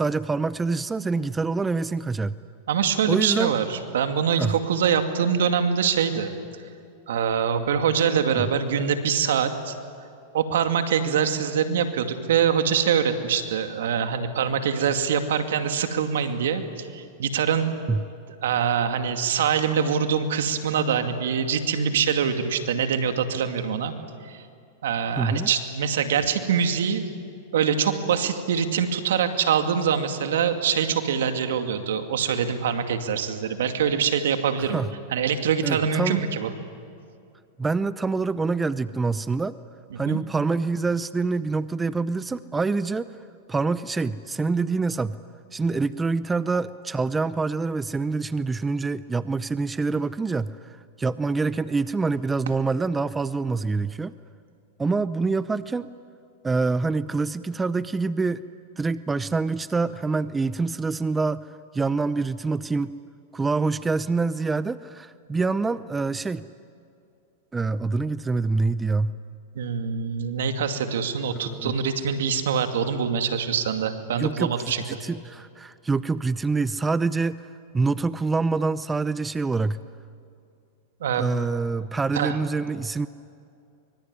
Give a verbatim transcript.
sadece parmak çalışırsan senin gitara olan hevesin kaçar. Ama şöyle O bir şey yüzden var. Ben bunu heh, ilkokulda yaptığım dönemde şeydi. Eee, böyle hocayla beraber günde bir saat o parmak egzersizlerini yapıyorduk ve hoca şey öğretmişti. Eee, hani parmak egzersizi yaparken de sıkılmayın diye gitarın eee, hani sağ elimle vurduğum kısmına da hani bir ritimli bir şeyler uydurmuştu. Ne deniyordu hatırlamıyorum ona. Eee, hı Hani hı. ç- mesela gerçek müziği öyle çok basit bir ritim tutarak çaldığım zaman mesela şey çok eğlenceli oluyordu. O söylediğim parmak egzersizleri. Belki öyle bir şey de yapabilirim. Heh, Hani elektro gitarda evet, mümkün tam mü ki bu? ben de tam olarak ona gelecektim aslında. Hı Hani hı. bu parmak egzersizlerini bir noktada yapabilirsin. Ayrıca parmak şey senin dediğin hesap. Şimdi elektro gitarda çalacağın parçaları ve senin de şimdi düşününce yapmak istediğin şeylere bakınca yapman gereken eğitim hani biraz normalden daha fazla olması gerekiyor. Ama bunu yaparken e, hani klasik gitardaki gibi direkt başlangıçta hemen eğitim sırasında yandan bir ritim atayım kulağa hoş gelsinden ziyade bir yandan e, şey e, adını getiremedim neydi ya? Hmm, neyi kastediyorsun? O tuttuğun ritmin bir ismi vardı. Onu mu bulmaya çalışıyorsun sen de? Ben de Yok yok bulamadım çünkü. ritim yok yok ritim değil. Sadece nota kullanmadan sadece şey olarak Ee, e, perdelerin ha, üzerine isim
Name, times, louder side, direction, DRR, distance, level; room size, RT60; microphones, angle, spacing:
voice 1, 0.0-2.4 3.1-3.5 4.4-4.5 8.3-8.4 17.9-18.0 25.2-25.5 34.6-34.9 35.6-36.2 37.6-39.5 40.0-43.1 43.5-45.2 45.5-54.1 54.8-55.9 56.4-58.4 58.8-62.9 63.3-66.4 67.5-69.2 71.3-71.7 74.1-77.4 77.7-79.8 81.1-83.1, right 4 dB, 15° right, 15 dB, 0.6 m, -26 dB
voice 2, 2.7-6.3 7.1-9.7 10.3-17.7 18.4-23.9 24.2-24.4 24.8-27.0 27.5-34.8 35.1-36.5 39.9-40.2 69.5-74.8 81.0-81.2 82.1-82.4, right 7 dB, 80° right, 7 dB, 2.4 m, -24 dB
24.0 x 24.0 x 9.7 m, 2.4 s
hypercardioid pair, 120°, 0 cm